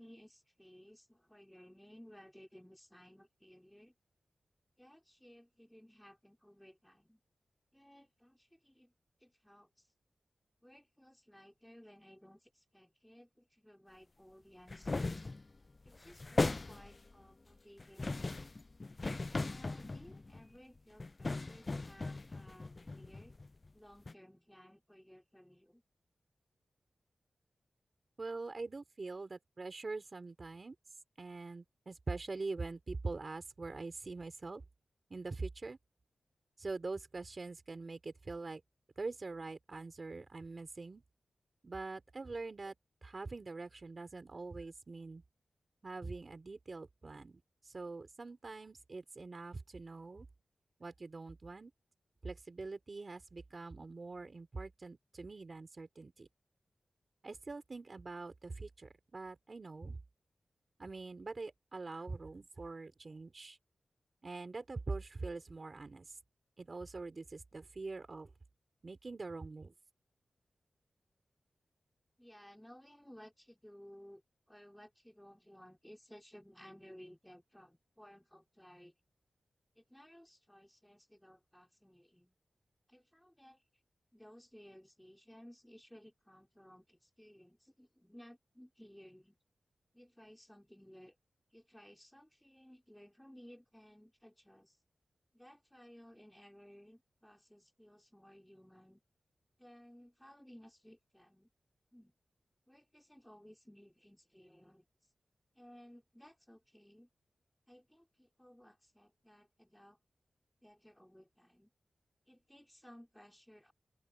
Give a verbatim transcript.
A space for learning rather than the sign of failure. That shift didn't happen over time, but actually it, it helps. Work feels lighter when I don't expect it to provide all the answers. It's just part of a bigger story. Uh, do you ever feel pressure to have a clear long-term plan for your career? Well, I do feel that pressure sometimes, and especially when people ask where I see myself in the future. So those questions can make it feel like there's a right answer I'm missing. But I've learned that having direction doesn't always mean having a detailed plan. So sometimes it's enough to know what you don't want. Flexibility has become a more important to me than certainty. I still think about the future, but I know, I mean, but I allow room for change. And that approach feels more honest. It also reduces the fear of making the wrong move. Yeah, knowing what you do or what you don't want is such an underrated from form of clarity. It narrows choices without boxing you in. I found that those realizations usually come from experience, not theory. You try something, lear- you try something, learn from it, and adjust. That trial and error process feels more human than following a strict plan. Work doesn't always make things clear, and that's okay. I think people who accept that adapt better over time. It takes some pressure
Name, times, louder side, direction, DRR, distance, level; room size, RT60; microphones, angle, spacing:
voice 1, 0.0-3.9 4.8-7.2 7.7-8.9 9.2-9.9 10.6-15.3 15.8-18.6 19.4-23.4 23.7-25.8 72.2-74.2 74.5-78.9 79.8-82.4 82.9-83.6 84.1-89.4 89.9-91.2 91.5-94.8 95.3-99.0 99.6-101.5 101.9-102.1 102.7-104.9 105.6-107.1 107.7-110.0 110.6-111.7 112.3-113.7, equal, 5° left, 4.1 m, -58 dB
sound 1, 14.7-15.5 15.9-17.1 17.8-20.5 21.0-23.7 24.1-24.2, left 3 dB, 30° left, 0.3 m, -38 dB
voice 2, 28.2-30.7 31.2-34.6 35.1-35.8 36.6-38.6 39.0-41.0 41.6-42.7 43.0-45.2 45.8-50.3 50.8-51.7 52.2-56.3 57.2-60.0 60.8-63.6 64.2-66.2 66.6-68.3 68.8-69.7, right 3 dB, 40° right, 4.0 m, -44 dB
open air
wide cardioid pair, 145°, 0 cm